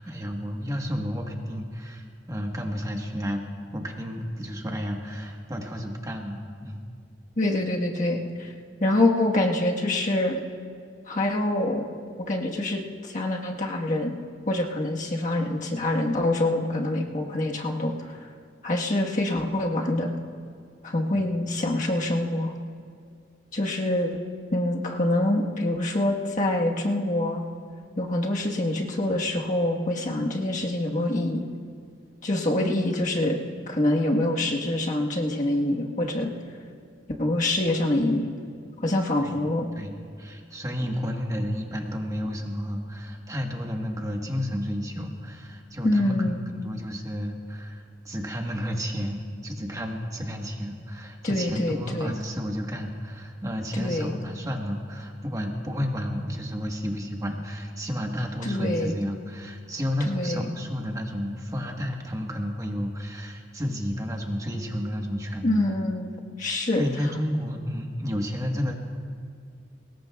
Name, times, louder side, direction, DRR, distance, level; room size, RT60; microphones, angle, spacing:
voice 1, 0.0-3.4 3.7-6.8 21.1-21.2 39.2-39.4 39.8-46.2 46.5-65.7 66.8-68.7, equal, 20° right, 1 dB, 1.3 m, -31 dB
voice 2, 7.4-8.5 8.8-10.4 11.1-12.8 13.1-14.1 14.5-18.2 18.6-20.1 20.8-22.5 23.5-24.2 24.5-27.4 28.0-31.4 32.2-33.4 33.7-36.3 37.2-38.3 38.8-39.7 45.8-46.4 51.2-52.1 53.7-54.2 58.4-58.9 60.0-60.5 65.4-66.1 66.4-66.8, left 1 dB, 45° left, -1 dB, 1.4 m, -25 dB
23.5 x 19.5 x 2.3 m, 2.1 s
head